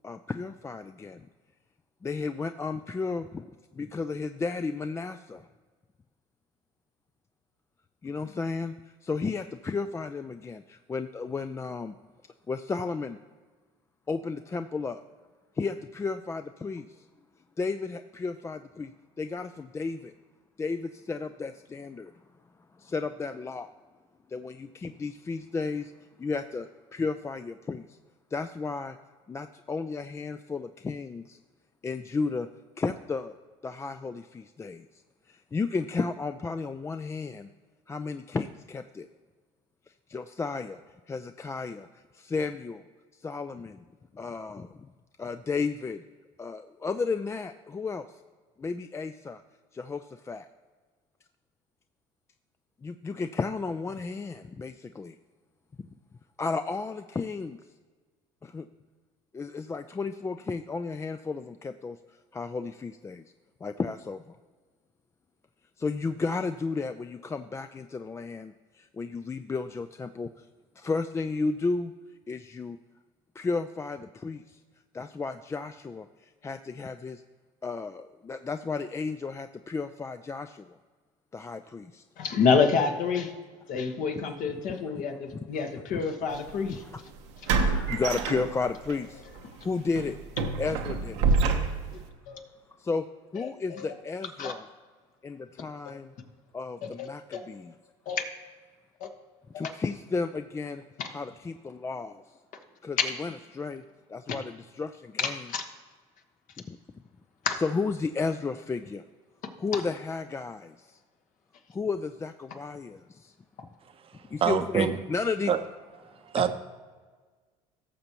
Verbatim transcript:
uh, purified again. They had went impure because of his daddy, Manasseh. You know what I'm saying? So he had to purify them again. When when um, when Solomon opened the temple up, he had to purify the priests. David had purified the priests. They got it from David. David set up that standard, set up that law, that when you keep these feast days, you have to purify your priests. That's why not only a handful of kings in Judah kept the, the high holy feast days. You can count on probably on one hand how many kings kept it. Josiah, Hezekiah, Samuel, Solomon, uh, uh, David. Uh, other than that, who else? Maybe Asa, Jehoshaphat. You, you can count on one hand, basically. Out of all the kings, it's, it's like twenty-four kings, only a handful of them kept those high holy feast days, like Passover. So you got to do that when you come back into the land, when you rebuild your temple. First thing you do is you purify the priests. That's why Joshua had to have his, uh, that, that's why the angel had to purify Joshua, the high priest. Malachi three, say before you come to the temple, you have to, you have to purify the priest. You got to purify the priest. Who did it? Ezra did it. So who is the Ezra in the time of the Maccabees? To teach them again how to keep the laws, because they went astray. That's why the destruction came. So who's the Ezra figure? Who are the Haggai's? Who are the Zacharias? You see what I'm saying? None of these. Uh, uh,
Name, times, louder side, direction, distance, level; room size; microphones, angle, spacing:
voice 1, 0.0-1.2 2.0-5.5 8.0-8.8 9.0-11.9 12.5-13.2 14.1-15.0 15.6-17.1 17.6-18.9 19.2-20.1 20.6-22.1 22.8-23.7 24.3-25.9 26.2-28.0 28.3-29.0 29.3-31.4 31.8-32.5 32.8-33.3 33.6-34.9 35.3-37.5 37.9-39.1 40.1-40.8 41.1-41.9 42.1-42.8 43.2-43.8 44.1-44.9 45.2-46.0 46.4-48.0 48.6-49.4 49.7-50.5 52.8-55.1 56.4-57.6 58.4-58.7 59.3-62.0 62.3-63.2 63.6-64.4 65.8-70.4 70.8-71.9 72.3-72.8 73.4-74.6 74.9-77.2 77.6-80.8 81.3-82.0 85.9-86.1 86.7-87.0 87.5-89.2 89.6-90.2 90.6-91.3 92.8-93.1 93.3-94.7 95.2-96.1 96.5-97.7 99.6-100.8 101.1-102.2 102.8-103.8 104.1-105.5 106.7-106.8 107.6-109.0 109.6-111.0 111.7-113.3 114.3-115.5, left 4 dB, 20° left, 0.4 m, -33 dB
voice 2, 82.2-83.3 83.7-86.8 87.7-87.8 91.2-91.5 91.9-92.4 93.4-93.9 94.4-94.5 97.0-97.4 98.0-98.2 99.0-99.1 99.5-99.7 101.0-101.1 103.0-103.1 105.2-105.6 107.4-107.6, left 5 dB, 65° left, 1.4 m, -28 dB
sound 1, 86.4-86.5 87.5-88.9 89.3-89.5 90.0-92.1, right 4 dB, 85° right, 1.0 m, -27 dB
voice 3, 114.4-115.0 115.5-115.6 116.3-116.6, right 7 dB, 40° right, 0.7 m, -25 dB
17.0 x 6.8 x 3.0 m
supercardioid pair, 80°, 15 cm